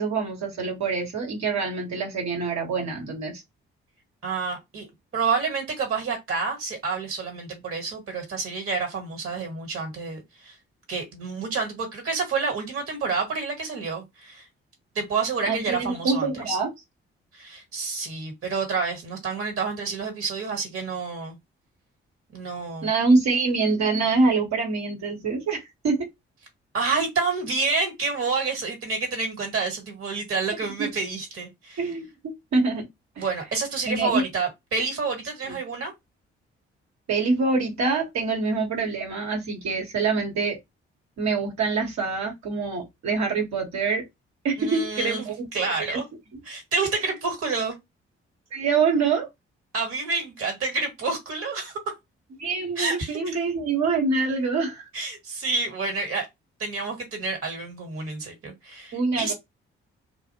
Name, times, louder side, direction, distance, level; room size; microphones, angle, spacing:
voice 1, 0.0-3.4 15.5-16.7 22.8-26.1 26.8-26.9 30.8-30.9 31.8-32.8 33.2-33.3 33.8-34.3 35.4-35.6 37.1-40.6 41.2-44.0 44.4-46.0 48.5-49.3 52.4-54.8 58.9-59.3, right 4 dB, 65° right, 1.4 m, -25 dB
voice 2, 4.2-4.9 5.1-10.5 10.9-14.4 14.9-16.6 17.3-21.4 22.3-22.9 26.7-31.8 33.2-35.9 44.6-46.0 46.4-47.7 49.7-51.8 52.8-53.3 54.9-56.3 56.6-59.3, right 4 dB, 50° right, 1.6 m, -29 dB
2.5 x 2.4 x 2.9 m
hypercardioid pair, 45°, 30 cm